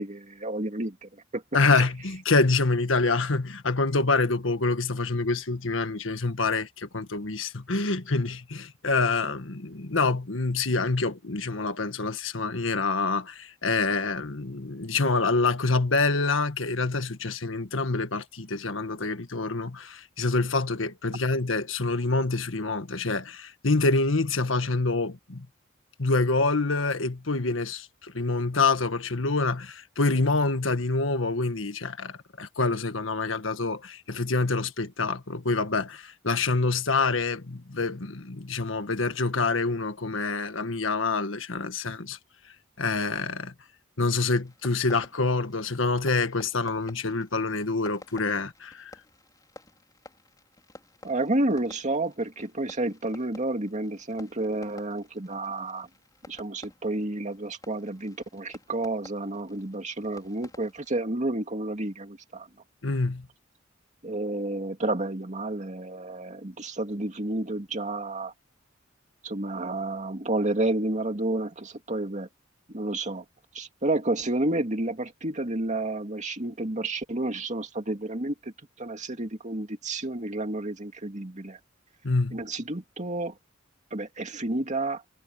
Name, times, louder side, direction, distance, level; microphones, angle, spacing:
voice 1, 0.0-1.4 1.7-1.8 51.0-55.9 56.3-62.5 64.0-68.3 69.2-72.3 72.7-73.2 73.5-78.5 78.8-81.6 82.3-83.3 83.9-85.0, right 2 dB, 40° right, 2.2 m, -30 dB
voice 2, 1.5-25.5 26.0-42.2 42.8-43.5 44.0-48.9 62.8-63.3 82.0-82.4, left 3 dB, 85° left, 1.6 m, -26 dB
Fireworks, 44.4-60.9, left 2 dB, 20° left, 4.3 m, -53 dB
head